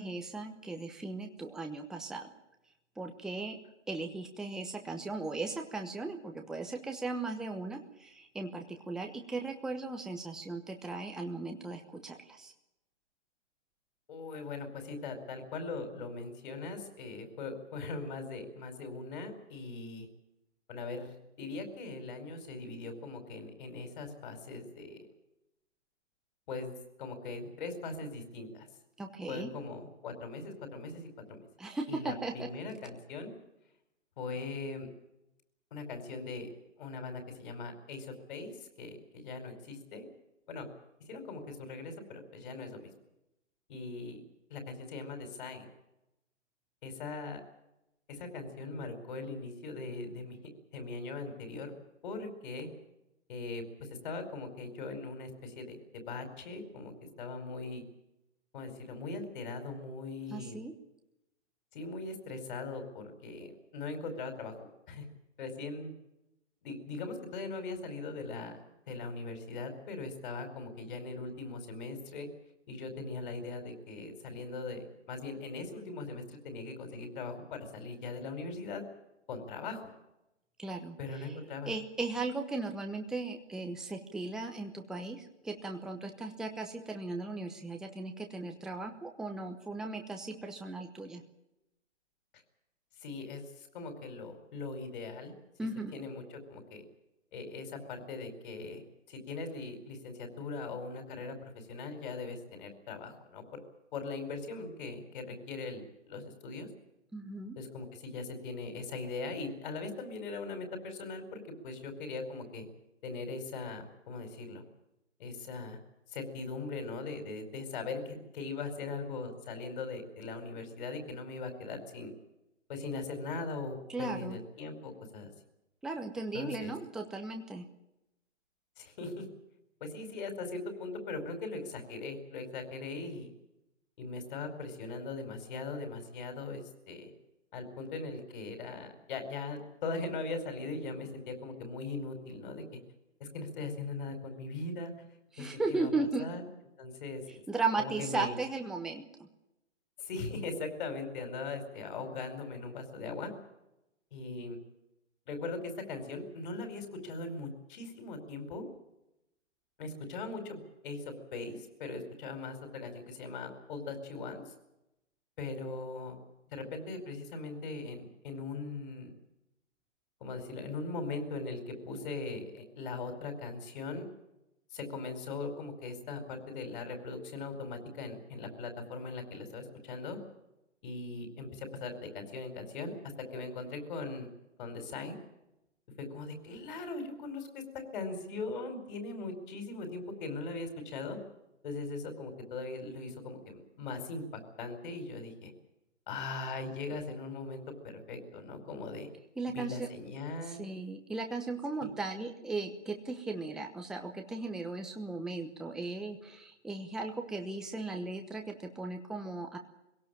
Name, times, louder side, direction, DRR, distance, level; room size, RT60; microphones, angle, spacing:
voice 1, 0.0-2.3 3.0-3.6 3.9-12.5 29.0-29.5 31.6-32.5 60.3-60.7 80.6-81.0 81.7-91.2 95.6-96.0 107.1-107.6 123.9-124.4 125.8-127.6 145.3-146.3 147.5-149.0 199.4-199.9 200.5-209.6, right 3 dB, ahead, 3 dB, 0.9 m, -37 dB
voice 2, 14.1-20.1 20.7-25.0 26.5-28.7 29.3-31.4 31.9-33.3 34.2-34.9 35.7-36.5 36.8-40.0 40.5-40.7 41.1-42.9 43.7-44.2 44.5-45.7 46.8-47.4 48.1-50.4 50.7-51.7 52.0-52.7 53.3-57.8 58.5-60.6 61.7-64.5 64.9-65.1 65.4-65.9 66.6-68.6 68.9-72.3 72.7-78.8 79.3-79.8 81.0-81.7 93.0-95.3 95.9-96.8 97.3-98.8 99.1-103.6 103.9-106.7 107.5-112.7 113.0-114.6 115.2-115.8 116.1-122.1 122.7-125.3 126.3-126.7 128.8-129.3 129.8-133.3 134.0-137.1 137.5-142.6 143.2-144.9 145.4-145.9 146.2-146.4 146.8-147.4 147.8-148.3 150.0-153.3 154.1-154.6 155.3-158.6 159.8-164.5 165.4-166.2 166.5-169.1 170.2-174.1 174.7-180.2 180.8-182.9 183.3-184.3 184.6-185.2 186.0-187.6 187.9-191.2 191.6-195.5 196.1-199.1 199.5-200.6 201.8-201.9, left 3 dB, 45° left, 7 dB, 5.0 m, -40 dB
22.5 x 17.5 x 8.8 m, 0.90 s
hypercardioid pair, 145°, 36 cm